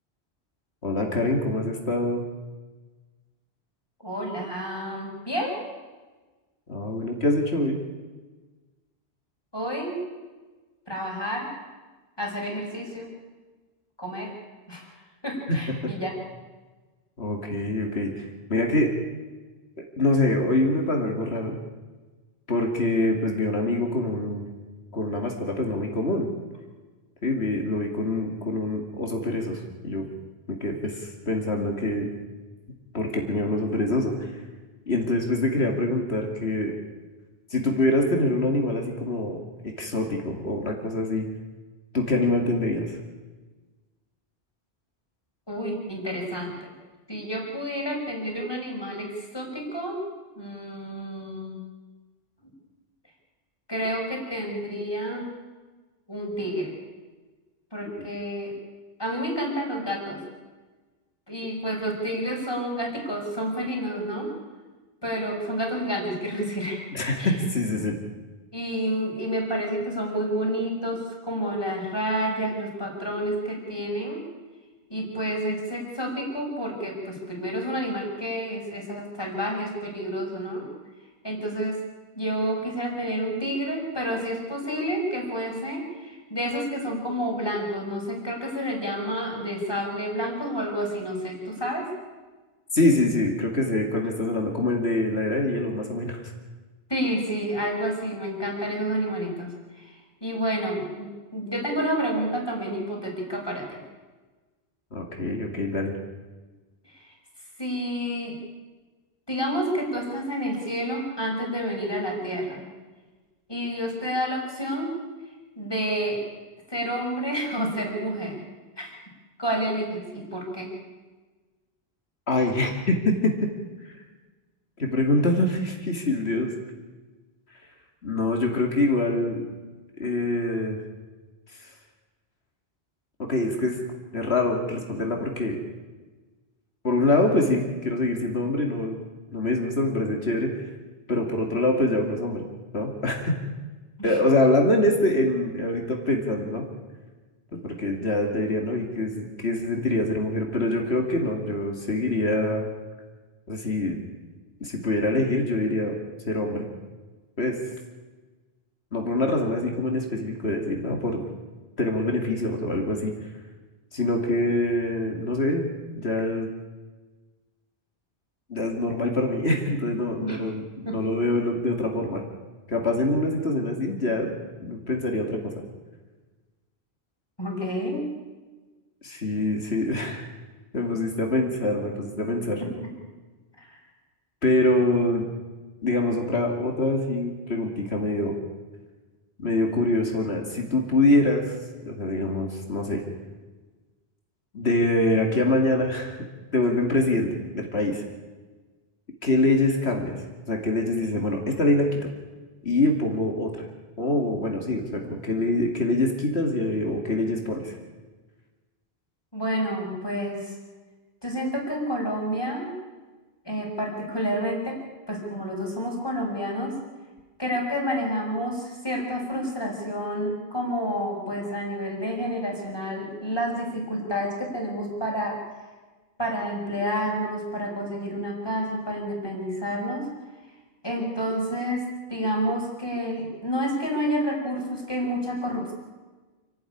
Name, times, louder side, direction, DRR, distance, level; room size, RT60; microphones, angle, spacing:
voice 1, 0.8-2.2 6.7-7.8 15.5-15.9 17.2-18.2 18.5-18.9 20.0-21.6 22.5-24.4 24.9-26.3 27.2-30.0 30.6-32.1 32.9-34.4 34.9-36.7 37.5-39.4 39.8-41.3 41.9-43.0 66.9-67.9 92.7-96.2 104.9-106.0 122.3-123.3 124.8-126.5 128.0-129.5 130.0-130.8 131.6-131.7 133.3-133.8 134.1-135.6 136.8-139.0 139.3-140.6 141.1-142.5 142.7-143.4 144.0-146.7 147.5-152.7 153.5-154.0 154.6-156.0 156.3-156.7 157.4-157.6 158.9-161.2 161.8-163.1 163.9-166.5 168.5-170.6 170.9-172.2 172.7-174.3 174.6-175.4 179.0-180.3 180.7-182.6 184.4-185.3 185.8-188.3 189.4-191.6 191.9-193.0 194.5-196.2 196.5-198.0 199.2-200.2 200.5-202.1 202.6-203.7 204.0-207.8, left 2 dB, 85° left, 2 dB, 2.9 m, -25 dB
voice 2, 4.0-5.6 9.5-10.0 10.9-11.5 12.2-13.1 14.0-14.3 14.7-14.9 15.2-16.1 45.5-46.7 47.1-50.0 50.4-51.6 53.7-55.3 56.1-56.7 57.7-58.5 59.0-60.2 61.3-64.3 65.0-66.8 67.2-67.3 68.5-74.2 74.9-80.7 81.2-81.8 82.1-91.9 96.9-103.8 106.9-107.1 107.6-108.4 109.3-112.6 113.5-114.9 115.5-116.2 116.7-118.4 118.8-118.9 119.4-120.7 144.0-144.2 170.2-170.4 170.8-171.0 177.4-178.1 182.6-182.7 183.6-183.8 209.3-210.6 211.2-212.7 213.5-214.8 215.1-216.8 217.4-225.4 226.2-230.1 230.8-235.7, equal, 25° left, -1 dB, 6.2 m, -29 dB
28.0 x 13.0 x 10.0 m, 1.3 s
omnidirectional pair, 1.0 m